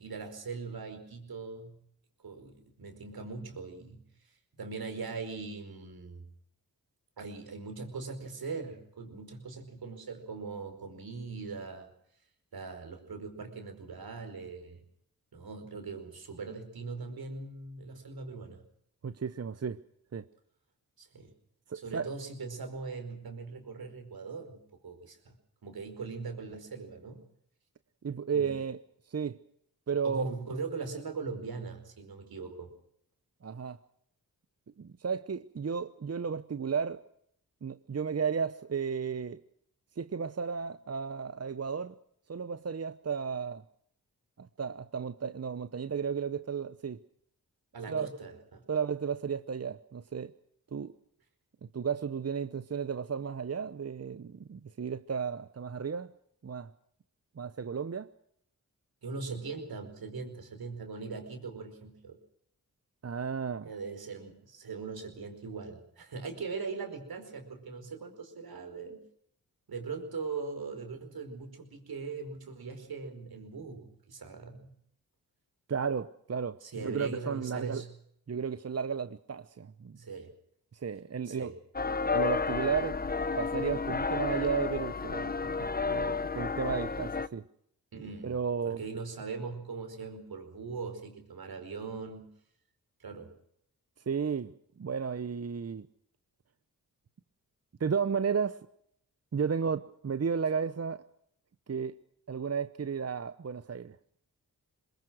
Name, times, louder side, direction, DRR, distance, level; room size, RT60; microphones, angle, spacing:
voice 1, 0.0-1.8 2.2-4.0 4.6-6.2 7.2-11.9 12.5-14.8 15.3-18.6 21.0-21.3 21.7-25.3 25.6-27.3 28.3-28.6 30.0-32.7 47.7-48.6 59.0-62.2 63.6-69.0 69.7-74.7 76.6-77.9 80.0-80.3 81.2-81.6 87.9-88.4 88.6-92.3 93.0-93.3, right 4 dB, 75° right, 6 dB, 5.1 m, -40 dB
voice 2, 19.0-19.8 20.1-20.3 21.7-22.1 28.0-28.8 29.1-29.4 29.9-30.3 33.4-33.8 34.8-37.0 37.6-39.4 40.0-41.9 42.3-43.6 44.4-47.0 47.9-48.1 48.7-50.3 50.7-50.9 51.6-56.1 56.4-56.7 57.4-58.1 63.0-63.7 75.7-77.8 78.3-80.0 80.7-81.5 82.1-83.0 83.4-87.4 88.2-88.8 94.1-94.5 94.8-95.9 97.8-98.7 99.3-101.0 101.7-101.9 102.3-104.0, right 6 dB, 45° right, 13 dB, 0.9 m, -33 dB
sound 1, 81.7-87.3, left 4 dB, 25° left, 1.1 m, -31 dB
23.0 x 21.0 x 6.3 m, 0.70 s
cardioid pair, 45°, 37 cm